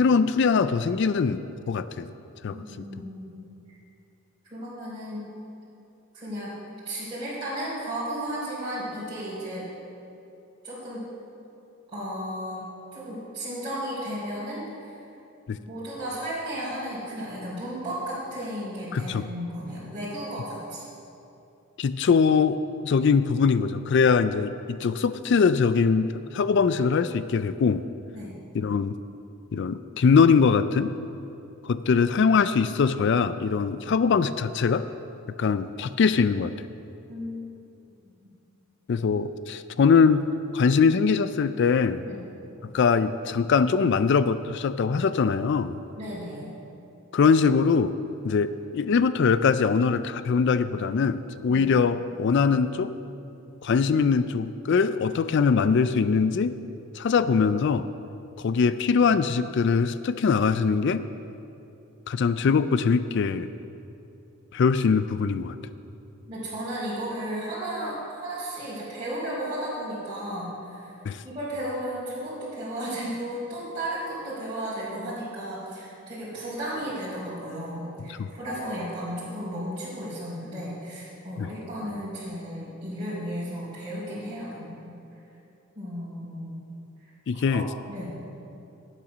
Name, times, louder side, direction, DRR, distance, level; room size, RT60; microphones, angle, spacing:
voice 1, 0.0-2.1 2.4-2.6 15.5-15.6 18.9-19.2 21.8-22.6 22.8-27.8 28.5-29.0 29.5-30.9 31.7-34.9 35.4-36.5 38.9-40.3 40.5-42.0 42.6-45.8 47.1-47.9 48.2-52.9 53.6-56.6 57.0-57.9 58.4-61.0 62.1-63.5 64.5-65.5 71.1-71.2 78.2-78.3 81.4-81.5 87.3-87.7, left 5 dB, 55° left, 13 dB, 0.3 m, -22 dB
voice 2, 2.5-3.3 3.7-3.8 4.5-5.2 6.1-6.6 6.9-9.7 10.6-11.1 11.9-12.6 12.9-14.9 15.7-20.9 28.1-28.3 37.1-37.7 38.2-38.3 42.1-42.2 45.9-46.5 51.5-51.7 66.3-70.9 71.2-84.8 85.8-86.6 87.0-87.6 87.9-88.2, equal, 25° right, -12 dB, 3.4 m, -34 dB
12.5 x 8.8 x 6.1 m, 2.8 s
head